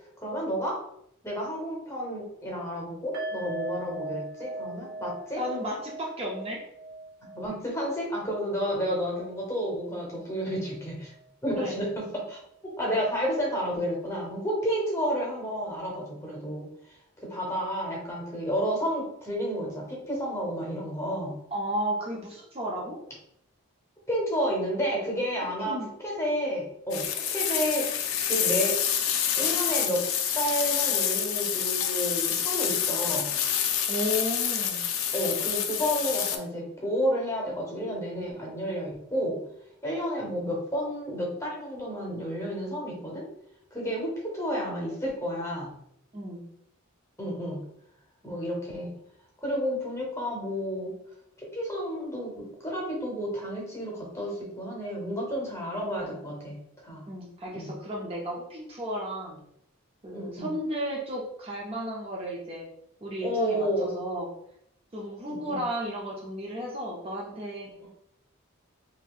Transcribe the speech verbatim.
그러면 너가 내가 항공편이랑 알아보고 너가 뭐 알아보기로 했지? 그러면 맛집? 나는 맛집밖에 없네. 맛집 한식? 아 그러면 내가 내가 너한테 뭔가 또 뭔가 더 부여해줄게. 그래. 아 내가 다이브센터 알아보기로 했구나. 그럼 호핑 투어를 한번 알아봐줘 그래도. 그 바다 약간 그 여러 섬 들리는 거 있잖아. 피피섬 가고 막 이런 거. 아, 그게 무슨 투어라고? 호핑 투어 있는데 그게 아마 응. 푸켓에 어 푸켓에 그매 일 년에 몇 달만 열리는 그 섬이 있어. 오. 어, 근데 그 섬은 약간 이제 보호를 해야 돼가지고 일 년 내내 안 열려 있고 일 년에 뭐 몇 번, 몇 달 정도만 열려 있는 섬이 있거든? 그게 호핑 투어에 아마 있을 거야. 응. 응, 응. 뭐 이렇게. 그리고 보니까 뭐 피피섬도 끄라비도 뭐 당일치기로 갔다 올 수 있고 하네. 뭔가 좀 잘 알아봐야 될 것 같아. 다. 응, 알겠어. 응, 그럼 내가 호핑 투어랑 그 응, 응. 섬들 쪽 갈 만한 거를 이제 우리 일정에 어, 맞춰서 좀 응, 응. 후보랑 이런 걸 정리를 해서 너한테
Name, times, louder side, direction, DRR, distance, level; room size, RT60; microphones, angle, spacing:
voice 1, 0.2-0.8 1.2-5.4 7.3-11.1 11.4-12.4 12.8-16.7 17.2-21.4 24.1-25.8 26.0-28.7 29.4-30.1 30.3-33.3 35.1-39.4 39.8-43.2 43.7-45.7 47.2-47.6 48.2-48.9 49.4-50.9 51.4-56.6 56.8-57.1 57.5-57.7 60.1-60.5 63.2-63.9 65.3-65.6, equal, 15° left, -2 dB, 0.9 m, -31 dB
sound 1, 3.1-10.3 10.6-10.8 11.2-11.3, right 2 dB, 40° right, 1.0 m, -40 dB
voice 2, 5.4-6.6 11.5-11.8 21.5-23.0 25.7-25.9 33.9-34.8 46.1-46.4 57.1-59.4 60.0-62.7 63.0-64.3 64.9-67.7, equal, 25° right, -3 dB, 0.5 m, -33 dB
sound 2, 26.9-36.4, left 9 dB, 75° left, 0.4 m, -27 dB
4.0 x 2.7 x 2.4 m, 0.73 s
head